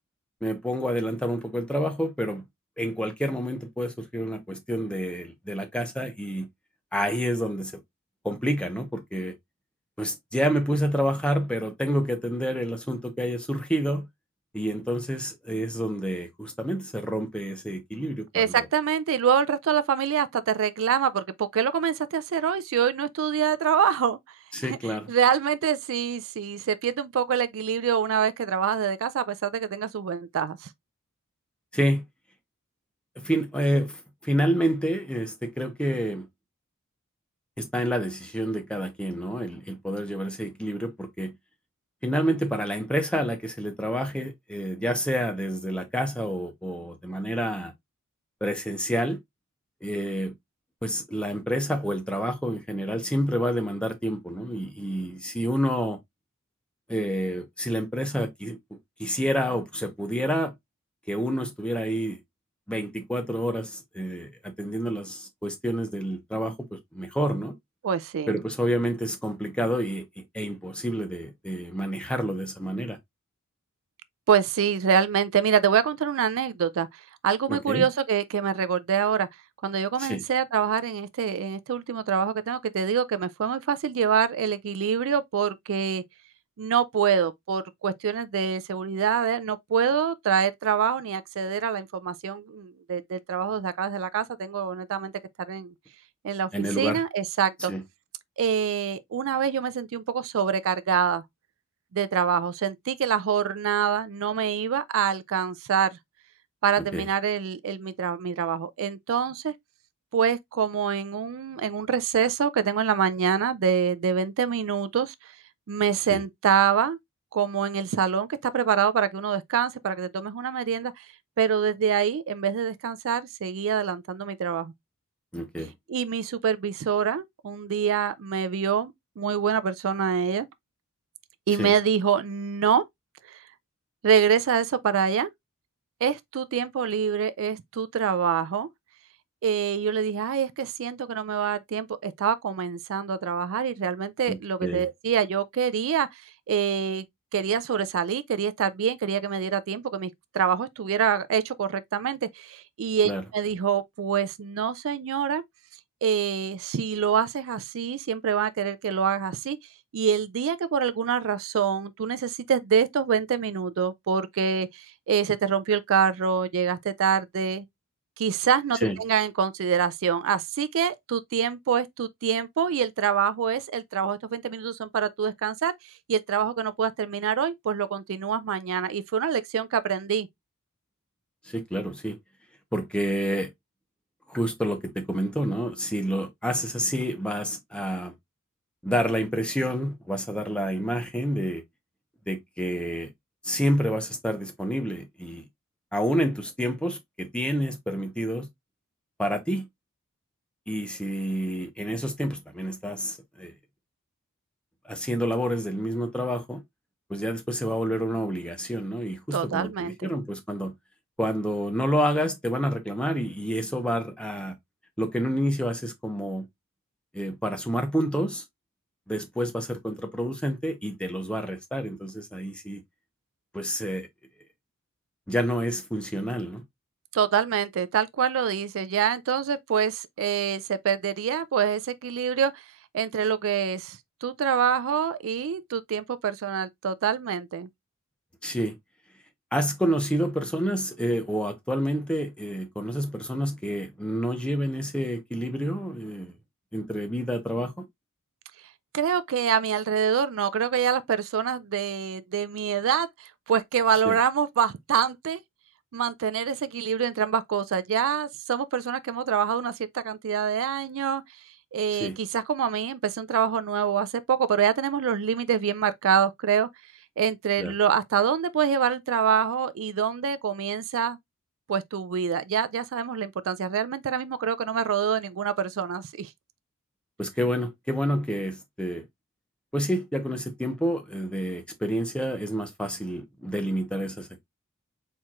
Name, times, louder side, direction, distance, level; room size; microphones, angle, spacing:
voice 1, 0.4-2.4 2.8-6.5 6.9-7.7 8.2-9.3 10.0-14.1 14.5-18.7 24.5-25.1 31.7-32.0 33.2-36.3 37.6-41.3 42.0-47.7 48.4-49.2 49.8-50.3 50.8-56.0 56.9-58.6 59.0-60.5 61.1-62.2 62.7-67.5 68.3-73.0 77.5-77.8 80.0-80.2 96.5-97.0 97.7-97.8 106.9-107.1 116.1-116.2 125.3-125.7 131.6-131.7 144.3-144.9 153.0-153.2 168.8-169.0 181.4-182.2 182.7-183.5 184.3-188.1 188.8-191.6 192.3-193.1 193.4-195.4 195.9-198.5 199.2-199.7 200.7-203.5 204.8-206.6 207.1-210.7 211.2-214.5 215.0-216.5 217.1-218.4 219.1-222.8 223.5-224.1 225.3-226.6 238.4-238.7 239.5-246.3 246.7-247.8 254.0-254.1 262.0-262.2 267.6-267.7 277.2-279.0 279.7-284.4, equal, 5° left, 0.9 m, -28 dB
voice 2, 18.3-24.2 24.6-24.8 25.1-30.6 67.8-68.4 74.3-76.9 77.2-79.3 79.6-86.0 86.6-95.1 95.5-95.7 96.2-97.7 98.4-101.2 101.9-106.0 106.6-109.5 110.1-115.1 115.7-117.0 117.3-121.0 121.4-124.7 125.9-130.5 131.5-132.8 133.3-133.4 134.0-135.3 136.0-138.7 139.4-146.1 146.5-147.0 147.3-155.4 156.0-159.6 159.9-167.6 168.2-175.7 176.1-180.3 209.3-210.1 227.1-232.6 232.9-237.7 248.9-255.4 255.9-261.2 261.7-266.7 267.2-271.2 271.7-276.3, right 7 dB, 65° right, 0.4 m, -25 dB
4.5 x 4.4 x 2.4 m
head